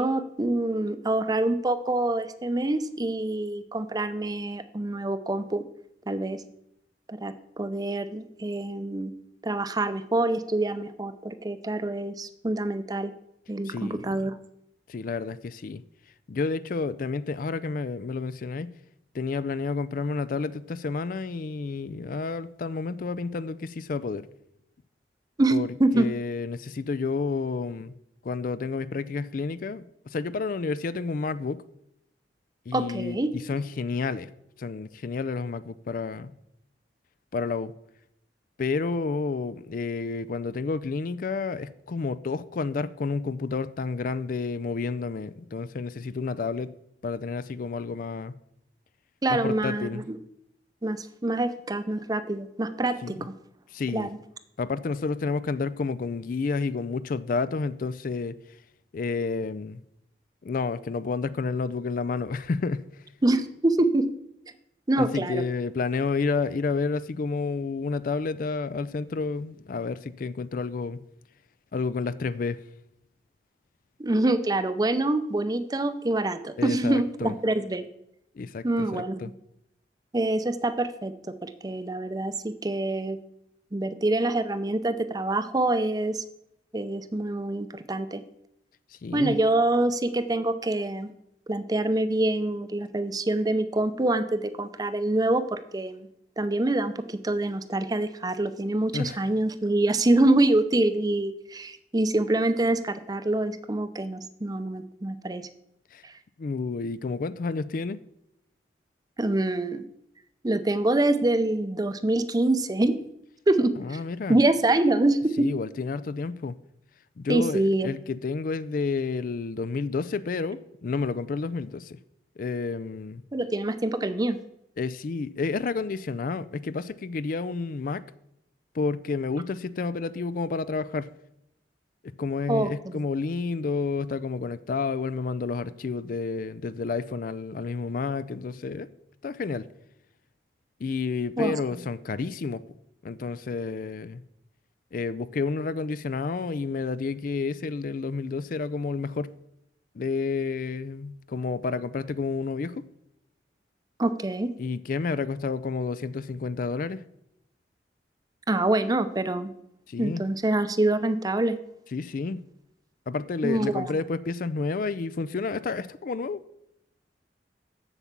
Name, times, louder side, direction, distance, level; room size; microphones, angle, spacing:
voice 1, 0.0-5.6 6.1-6.4 7.1-9.1 9.4-13.1 13.5-14.4 25.4-26.1 32.7-33.3 49.2-50.2 50.8-53.3 53.9-54.1 63.2-64.1 64.9-65.4 74.0-77.9 78.6-79.3 80.1-83.2 83.7-86.2 86.7-88.2 89.1-91.1 91.5-96.1 96.4-105.5 106.0-106.1 109.2-109.8 110.4-113.0 113.5-114.0 114.3-115.5 117.3-117.9 123.3-124.4 132.5-133.0 141.4-141.8 154.0-154.5 158.5-159.5 160.0-161.6 163.4-164.0, right 2 dB, 20° right, 0.6 m, -26 dB
voice 2, 13.6-14.0 14.9-15.8 16.3-18.7 19.1-24.3 25.5-25.7 25.9-27.9 28.2-31.6 32.7-34.3 34.6-36.3 37.3-37.7 38.6-46.7 47.0-48.4 49.3-50.0 53.0-53.3 53.7-54.1 54.6-58.4 58.9-59.8 60.4-62.9 65.0-71.0 71.7-72.6 76.6-77.3 78.4-79.3 89.0-89.4 98.9-99.2 105.9-106.0 106.4-108.0 113.8-114.4 115.4-116.6 117.2-122.0 122.4-123.2 124.8-128.0 128.7-131.1 132.0-138.9 139.2-139.7 140.8-142.6 143.0-144.2 144.9-149.3 150.0-152.8 154.6-157.0 159.9-160.2 161.9-162.4 163.1-166.4, left 4 dB, 50° left, 0.4 m, -30 dB
8.0 x 7.1 x 7.3 m
head